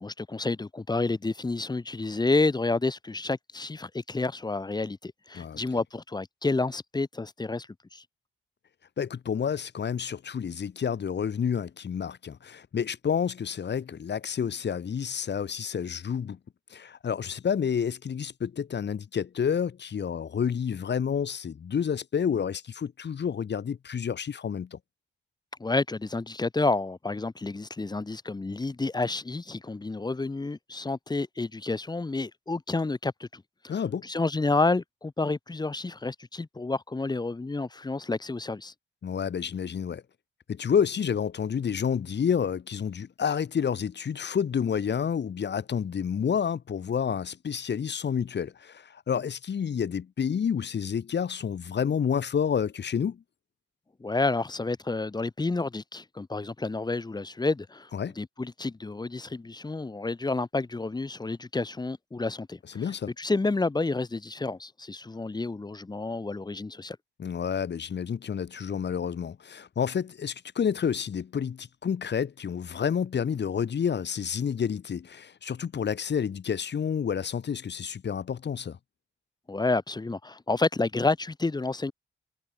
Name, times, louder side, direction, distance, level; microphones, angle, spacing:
voice 1, 0.0-8.0 25.6-33.4 33.7-38.7 54.0-57.9 58.2-67.0 79.5-81.9, left 3 dB, 20° left, 1.2 m, -30 dB
voice 2, 9.0-16.4 16.7-24.8 33.7-34.1 39.0-40.0 40.5-53.2 57.9-58.1 62.7-63.1 67.2-78.8, left 7 dB, 60° left, 3.3 m, -29 dB
cardioid pair, 85°, 20 cm